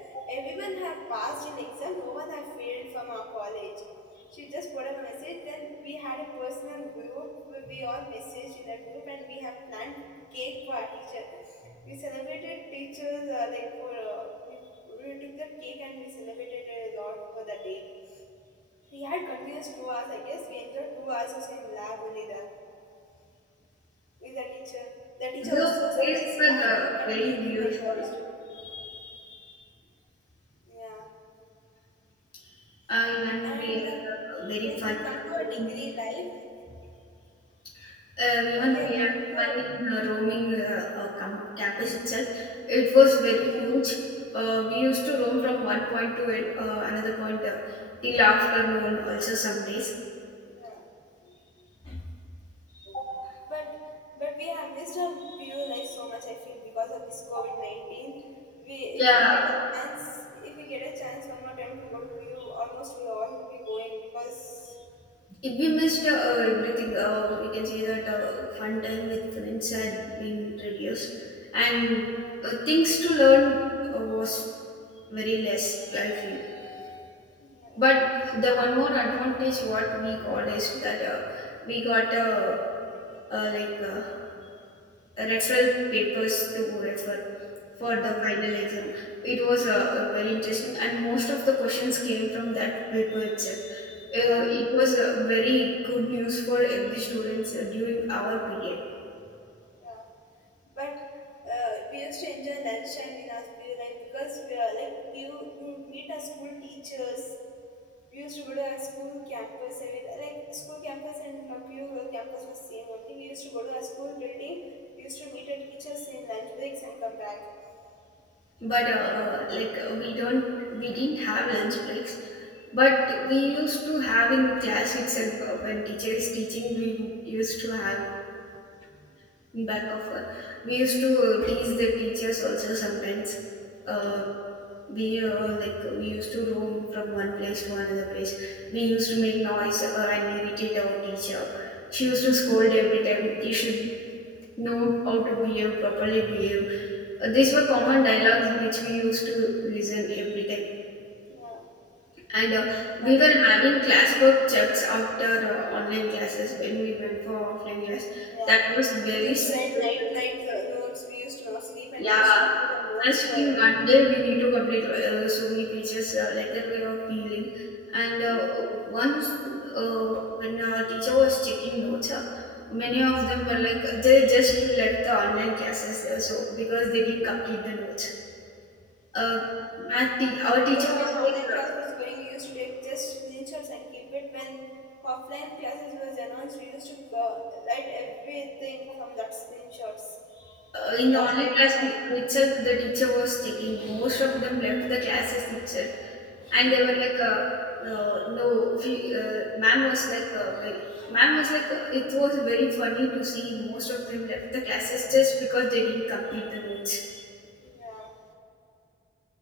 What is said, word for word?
Everyone have passed in exam, no one have failed from our college. She just put a message, then we had a personal group, we all messaged in that group and we have planned cake for our teacher. We celebrated teachers uh, like for, uh, we, we took the cake and we celebrated a lot for the day. We had continuous two hours, I guess, we enjoyed two hours also in lab only there with the teacher. The teacher was so Those days surprised, were yeah, you uh, cut very cake in my college beautiful. too. Yeah. I And memory uh, uh, very as we fun. come to our degree life, Uh, even we yeah, had come to fun our in uh, roaming uh, uh, cam- campus itself. It was very huge. Uh, we used to roam from one point to it, uh, another point uh, till afternoon, also some days. yeah. But but we have missed our P U life so much. I feel because of this COVID nineteen. We if we get a Yeah, chance, if we get a chance one more time to go to P U, almost we all will be going because if we missed uh, everything, uh, we can say that uh, fun time with friends had been reduced, and uh, things to learn uh, was very less, I feel. But the one more advantage what we got is that uh, we got uh, uh, like uh, referral papers to refer for the final exam. It was uh, uh, very interesting, and most of the questions came from that paper itself. Uh, yeah, it was uh, very good news for every students uh, during our period. yeah. But uh, we used to enjoy lunchtime in our P U life because we are like you you meet our school teachers. We used to go to our school campus and it, like school campus and uh, P U campus was same only. We used to go to our school building. We used to meet our teachers in lunch breaks and come back. But uh, uh, like uh, we don't we didn't have lunch breaks, but we used to have in class itself uh, when teacher is teaching we used to have back of her. We used to tease the teachers also sometimes. Uh, we uh, like we used to roam from one place to another place. We used to make noise uh, and irritate our teacher. She used to scold every time. You should know how to behave, properly behave. Uh, these were common dialogues which we used to listen every time. Yeah. And uh, we were And having classwork checks after uh, online classes when we went for offline class. yeah, That was we very used to write night stressful. night uh, notes. We used to not sleep and we used to Yeah, do the notes first in for one day we need to complete uh, so many pages uh, like that way of feeling. And uh, once uh, when our teacher was checking notes, uh, many of them were like they just left the online classes uh, so because they didn't complete the notes. Uh, math te- our teacher because was when like, online uh, class was going, we used to take just screenshots and keep it. When offline classes was announced, we used to uh, write everything from that screenshots. uh, in the That's online very class fun. itself, the teacher was taking. Most of them left the classes itself, and they were like, uh, uh, "No, we, uh, ma'am was like, uh, very, ma'am was like, uh, it was very funny to see most of them left the classes just because they didn't complete the notes." Yeah.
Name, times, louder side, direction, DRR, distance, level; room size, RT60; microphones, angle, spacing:
voice 1, 0.3-3.7 4.3-10.0 10.3-11.4 11.9-14.6 14.9-17.8 18.9-22.4 24.2-24.9 25.2-28.2 30.7-31.1 33.4-34.0 34.6-36.3 38.5-39.6 43.5-43.7 50.5-50.8 51.2-51.7 52.7-53.0 53.5-53.7 54.2-58.1 58.6-60.0 60.3-64.8 72.2-72.3 77.4-77.8 83.1-83.2 84.5-84.6 87.9-88.2 94.2-94.5 99.8-100.0 100.8-100.9 101.4-107.2 108.1-114.6 115.0-117.4 119.3-119.5 128.9-129.1 134.0-134.2 151.3-151.6 153.0-153.1 158.3-158.6 159.1-163.7 168.2-168.5 179.4-179.5 180.7-184.6 185.0-190.1 191.0-191.9 196.7-196.9 205.1-205.2 207.6-208.1, left 1 dB, 80° left, -7 dB, 2.8 m, -36 dB
voice 2, 25.4-28.0 28.5-29.4 32.9-35.0 35.4-35.7 37.8-44.0 44.3-47.8 48.0-49.9 51.9-52.0 52.9-53.1 59.0-59.4 65.4-71.1 71.5-72.1 72.4-73.6 73.9-74.4 75.1-77.0 77.7-82.6 83.3-84.3 85.2-87.2 87.8-98.8 118.6-120.4 120.7-122.5 122.7-128.1 129.5-133.3 133.9-134.3 134.9-143.9 144.6-150.6 152.3-159.4 159.7-160.1 162.0-162.4 163.0-167.6 167.9-172.4 172.7-178.1 179.1-179.4 179.8-181.6 190.7-196.1 196.4-197.4 197.8-207.1, left 2 dB, 25° left, -7 dB, 1.7 m, -25 dB
25.0 x 9.6 x 2.4 m, 2.5 s
head